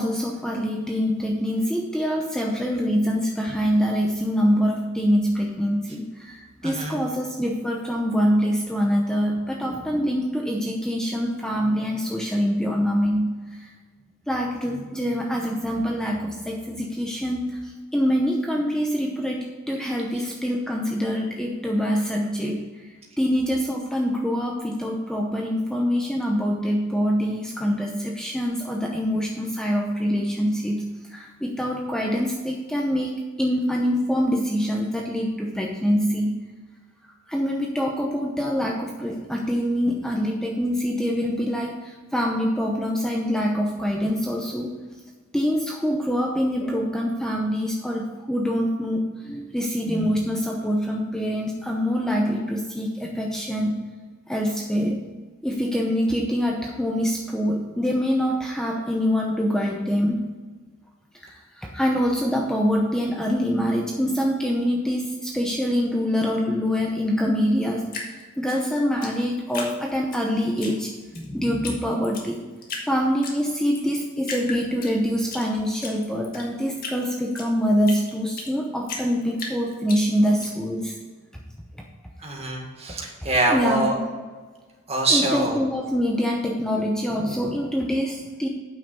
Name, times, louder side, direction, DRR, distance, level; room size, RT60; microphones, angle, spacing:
voice 1, 0.0-13.7 14.3-22.6 23.2-30.8 31.1-36.3 37.3-44.7 45.3-53.8 54.3-55.0 55.4-60.2 61.2-72.4 72.9-80.9 83.5-84.0 85.1-88.5, equal, 5° left, 0 dB, 0.7 m, -25 dB
voice 2, 6.6-7.0 82.2-84.0 84.9-85.6, right 2 dB, 30° right, 0 dB, 1.7 m, -24 dB
Drip, 67.9-70.2 70.6-71.2 71.6-71.8 72.0-72.9 73.2-73.8 74.2-75.4 75.8-78.5 78.9-80.5, left 4 dB, 45° left, 1.8 m, -35 dB
8.8 x 5.9 x 5.3 m, 1.4 s
head